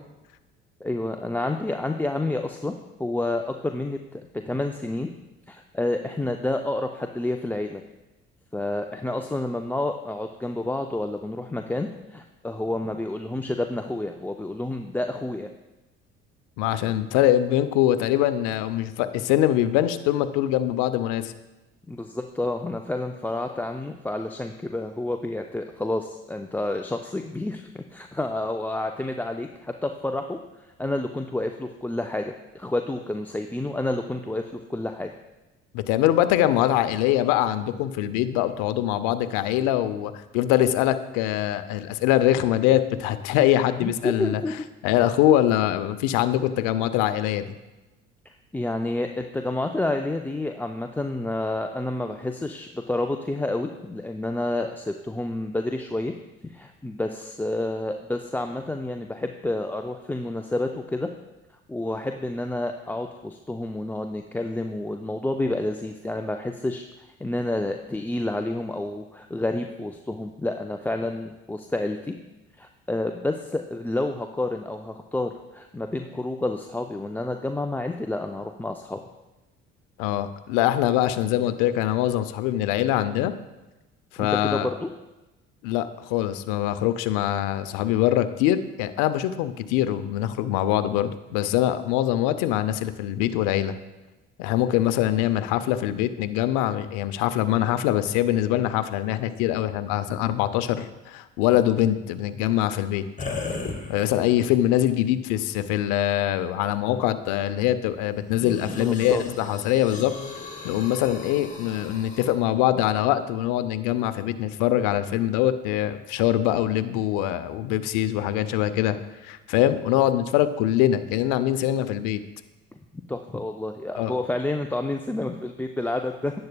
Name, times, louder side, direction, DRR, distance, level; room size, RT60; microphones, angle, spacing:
voice 1, 0.8-5.1 5.5-7.8 8.5-15.5 21.9-30.4 30.8-34.4 34.7-35.1 43.8-44.5 48.3-56.1 56.4-61.1 61.7-72.1 72.6-79.0 84.2-84.9 108.7-109.2 122.9-126.3, left 2 dB, 5° left, 4 dB, 0.4 m, -29 dB
voice 2, 16.6-21.3 35.7-44.4 44.8-47.5 80.0-83.3 84.1-84.7 85.6-93.7 94.4-103.0 103.9-110.1 110.6-119.0 119.2-122.2 124.0-124.1, left 12 dB, 75° left, 12 dB, 0.6 m, -23 dB
sound 1, 103.2-104.4 105.1-105.2 108.3-112.3, left 3 dB, 25° left, 1.9 m, -36 dB
10.5 x 8.7 x 2.2 m, 1.1 s
hypercardioid pair, 60°, 32 cm